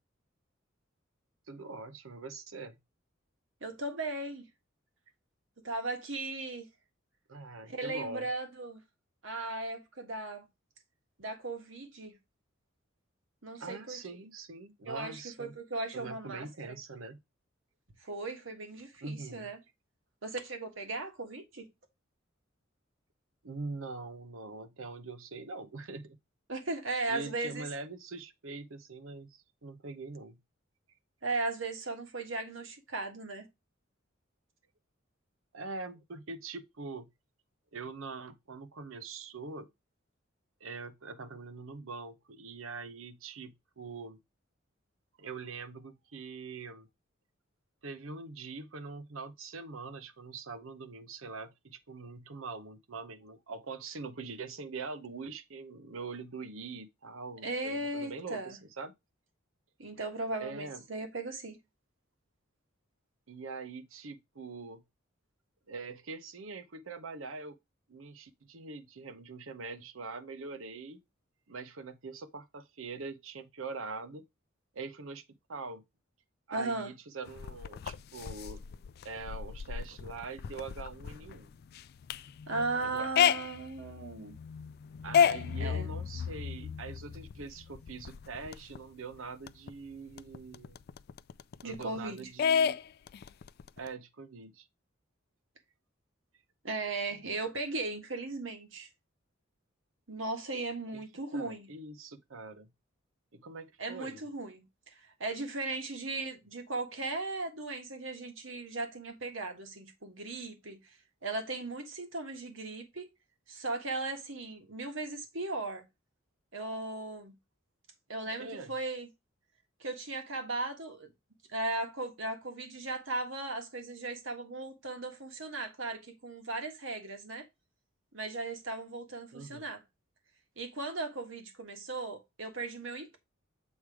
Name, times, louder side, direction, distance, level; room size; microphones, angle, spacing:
voice 1, 1.5-2.8 7.3-8.2 13.5-15.6 15.9-17.2 19.0-19.5 23.4-26.2 27.1-30.4 35.5-37.1 37.7-39.7 40.6-44.2 45.2-46.9 47.8-58.9 60.4-60.8 63.3-64.8 65.7-67.6 67.9-71.0 71.5-74.2 74.7-75.8 76.5-78.6 79.0-81.5 82.5-83.1 85.0-90.8 91.6-92.8 93.8-94.7 101.3-102.7 103.3-104.2 118.2-118.7 129.3-129.7, right 4 dB, 90° right, 0.8 m, -43 dB
voice 2, 3.6-4.4 5.6-6.7 7.7-8.8 9.2-10.5 11.2-12.2 13.4-14.0 14.9-16.7 18.0-19.6 20.2-21.7 26.5-27.7 31.2-33.4 57.4-58.6 59.8-61.6 76.5-76.9 82.5-84.4 85.6-85.9 91.6-92.3 96.6-98.9 100.1-101.7 103.8-113.1 113.5-115.8 116.5-117.3 118.1-119.1 119.8-121.1 121.5-127.4 128.1-129.8 130.6-133.2, right 2 dB, 70° right, 1.6 m, -37 dB
sound 1, 77.3-88.8 89.1-89.2 89.5-92.0 92.4-93.9, left 8 dB, 50° left, 0.3 m, -32 dB
7.4 x 3.2 x 4.8 m
head